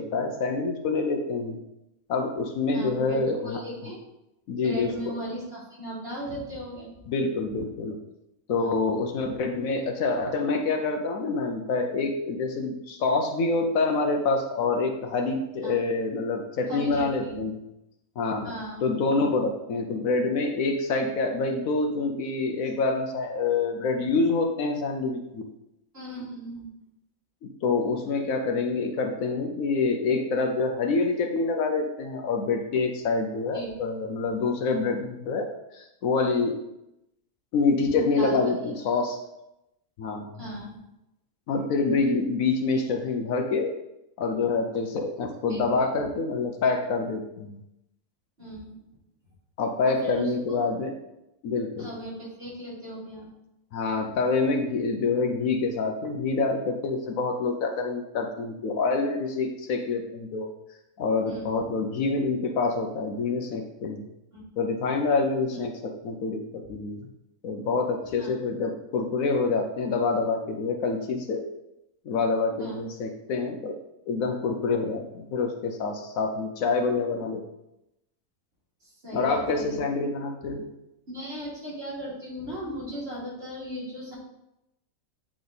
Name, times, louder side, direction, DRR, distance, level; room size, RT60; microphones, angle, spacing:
voice 1, 0.0-1.6 2.1-3.6 4.5-4.9 7.1-8.0 8.5-17.6 18.2-18.5 18.8-25.5 27.4-36.6 37.5-39.2 40.0-40.4 41.5-43.7 44.2-47.6 49.6-50.9 51.4-51.9 53.7-60.5 61.0-64.1 64.6-67.0 67.4-71.4 72.1-73.8 74.1-77.4 79.1-80.7, left 3 dB, 70° left, 4 dB, 1.1 m, -26 dB
voice 2, 2.7-4.0 4.6-6.9 8.6-8.7 15.6-15.8 16.7-17.4 18.4-18.8 25.9-26.7 33.5-33.7 38.1-38.5 40.4-40.8 45.5-45.8 48.4-48.8 50.0-50.6 51.8-53.3 61.2-61.6 64.3-64.4 65.5-65.6 68.2-68.3 72.6-72.8 78.8-79.8 81.1-84.1, equal, 40° right, -8 dB, 3.1 m, -37 dB
8.7 x 3.7 x 4.0 m, 0.88 s
omnidirectional pair, 1.5 m